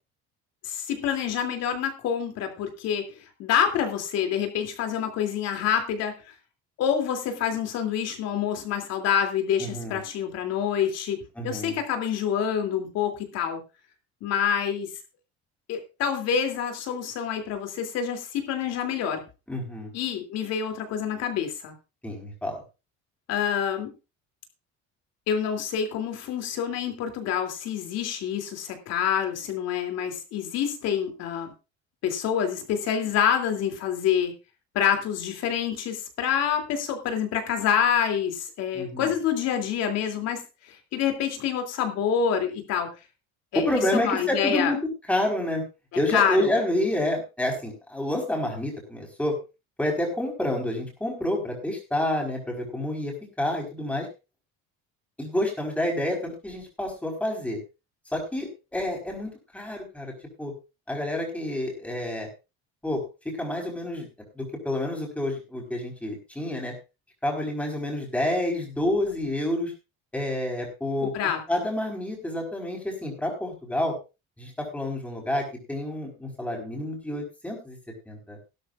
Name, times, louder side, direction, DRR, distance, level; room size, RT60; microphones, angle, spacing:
voice 1, 0.6-6.1 6.8-13.6 14.2-14.9 15.7-19.2 19.9-21.7 23.3-23.9 25.3-31.5 32.0-34.3 34.7-42.9 43.5-44.7 46.1-46.6 71.0-71.4, left 8 dB, 60° left, 5 dB, 3.0 m, -27 dB
voice 2, 9.6-10.0 11.4-11.8 19.5-19.9 22.0-22.6 38.7-39.1 43.5-44.8 45.1-45.6 45.9-49.4 49.8-54.1 55.2-57.6 58.1-60.1 60.4-60.5 60.9-62.3 62.8-63.0 63.4-64.1 64.3-66.7 67.2-69.7 70.1-71.1 71.5-73.9 74.4-77.8 78.1-78.4, left 1 dB, 5° left, 1 dB, 4.6 m, -28 dB
16.5 x 12.0 x 2.5 m, 0.28 s
cardioid pair, 165°, 29 cm